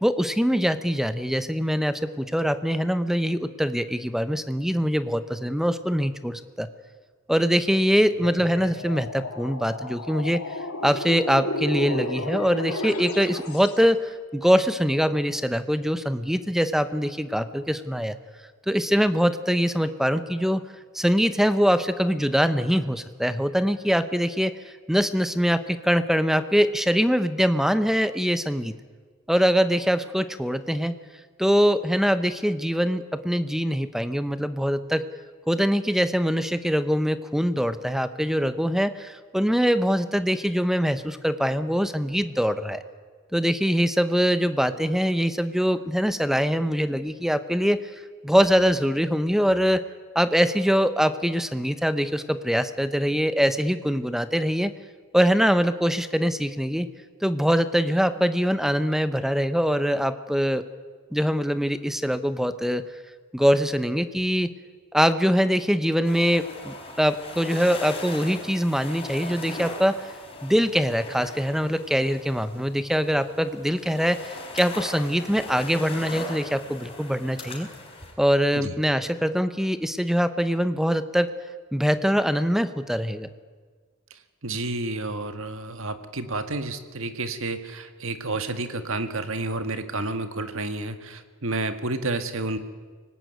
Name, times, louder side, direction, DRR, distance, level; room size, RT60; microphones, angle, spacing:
voice 1, 0.0-6.7 7.3-10.4 10.8-18.2 18.7-20.6 20.9-24.5 24.9-28.7 29.3-30.9 31.4-35.0 35.5-42.8 43.3-47.9 48.2-49.8 50.1-54.7 55.1-56.9 57.2-60.7 61.1-62.8 63.3-64.5 64.9-70.0 70.4-77.7 78.2-81.3 81.7-83.3, equal, ahead, 11 dB, 0.9 m, -23 dB
sound 1, 8.1-13.9, left 1 dB, 85° left, 2.1 m, -33 dB
sound 2, 66.0-78.1, left 2 dB, 25° left, 4.6 m, -39 dB
voice 2, 84.4-92.6, right 2 dB, 65° right, 9 dB, 1.8 m, -30 dB
24.5 x 19.0 x 9.3 m, 1.5 s
head